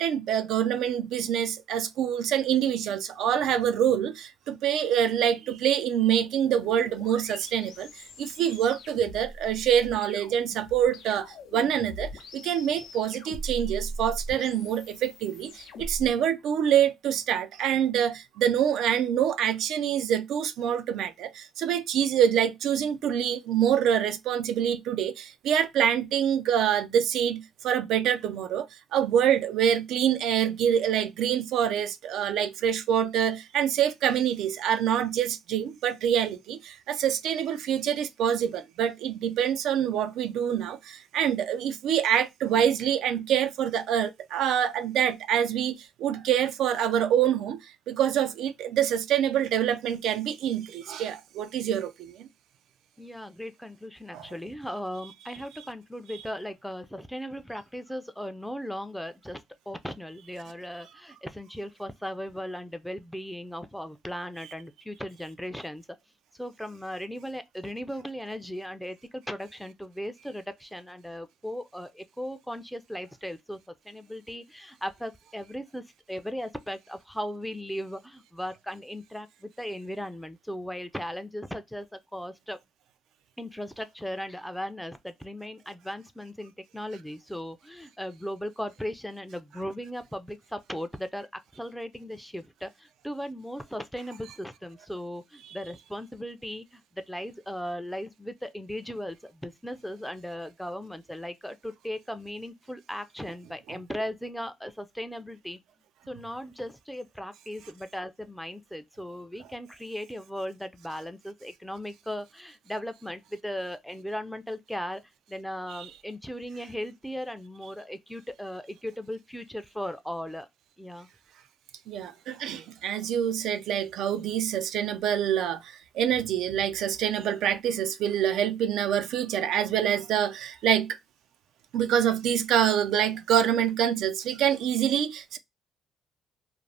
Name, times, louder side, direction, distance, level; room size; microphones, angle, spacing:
voice 1, 0.0-28.7 28.9-52.3 54.1-54.3 115.7-115.9 121.9-131.0 131.7-135.4, right 9 dB, 85° right, 0.3 m, -26 dB
sound 1, 6.4-16.1, right 1 dB, 80° left, 0.6 m, -41 dB
voice 2, 53.0-65.9 66.3-73.6 73.8-82.6 83.4-105.6 106.1-115.0 115.3-120.5 120.8-121.1, equal, 5° left, 0.4 m, -37 dB
2.5 x 2.0 x 3.3 m
cardioid pair, 90°, 0 cm